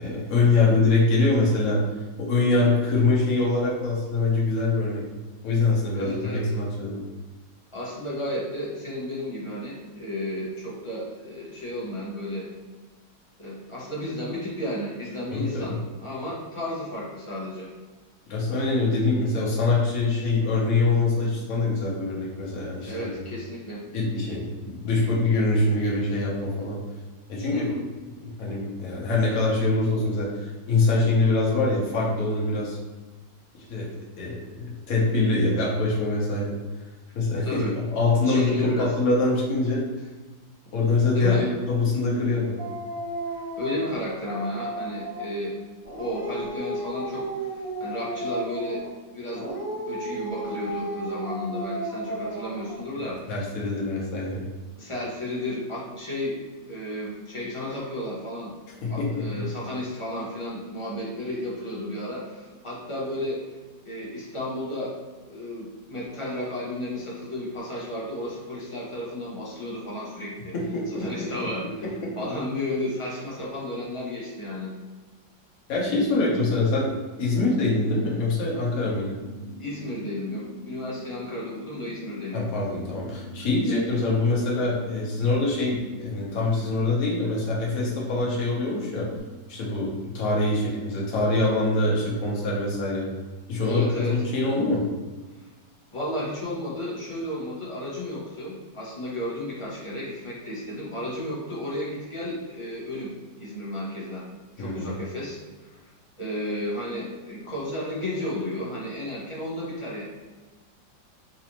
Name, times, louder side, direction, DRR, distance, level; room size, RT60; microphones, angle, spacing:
voice 1, 0.0-1.8 2.2-5.0 5.4-7.0 15.3-15.8 18.3-23.1 23.9-26.8 27.3-27.7 28.2-32.8 33.7-33.9 34.2-36.6 37.1-39.8 40.7-42.6 53.3-54.4 58.8-59.4 70.7-71.5 72.0-72.1 75.7-79.2 82.3-89.1 89.5-93.1 93.5-94.8 104.6-104.9, left 3 dB, 55° left, -4 dB, 1.2 m, -24 dB
voice 2, 6.0-6.4 7.7-12.5 13.4-17.7 22.8-23.8 27.5-27.8 37.4-37.7 38.2-38.9 41.1-41.5 43.2-45.5 46.0-49.5 49.8-53.2 54.0-54.1 54.8-58.5 58.9-63.4 63.8-64.9 65.3-70.5 71.0-71.6 72.2-74.7 79.6-82.4 93.6-94.2 95.9-104.2 104.6-105.4 106.2-110.0, left 1 dB, 35° left, -7 dB, 0.5 m, -33 dB
Dog, 42.6-45.4 45.8-48.9 49.3-52.9, right 1 dB, 10° right, 0.7 m, -33 dB
sound 1, 79.2-89.2, left 3 dB, 85° right, 1.3 m, -43 dB
4.0 x 2.7 x 3.0 m, 1.3 s
omnidirectional pair, 1.9 m